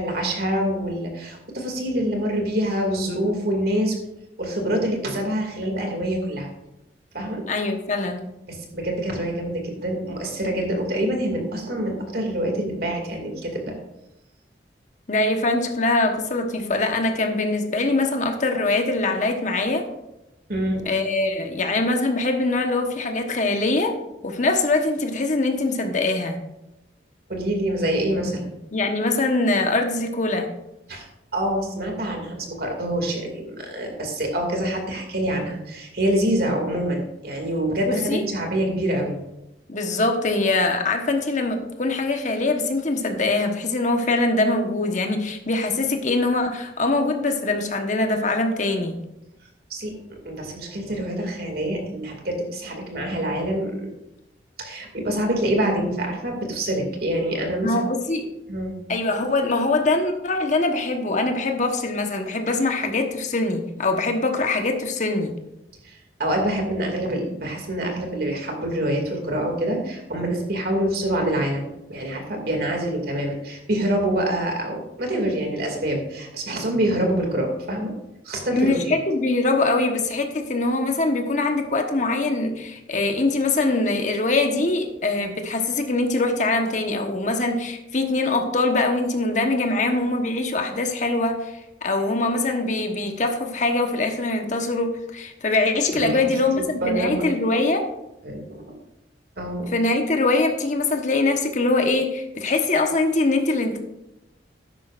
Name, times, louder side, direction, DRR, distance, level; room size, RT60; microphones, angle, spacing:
voice 1, 0.0-4.0 4.4-6.5 7.1-7.4 8.5-13.8 20.5-20.9 27.3-28.5 30.9-39.2 49.7-49.9 50.2-53.9 54.6-57.7 58.5-58.7 65.8-77.9 78.2-79.0 95.9-96.3 96.5-97.2 98.2-98.7 99.4-99.7, right 1 dB, 60° right, 2 dB, 2.5 m, -26 dB
voice 2, 7.5-8.2 15.1-19.9 20.8-23.9 24.2-26.4 28.7-30.5 37.8-38.2 39.7-49.0 57.6-58.3 58.9-65.3 78.5-91.5 91.8-97.8 99.7-103.8, left 2 dB, 45° left, 4 dB, 1.2 m, -23 dB
12.5 x 10.5 x 2.6 m, 0.92 s
head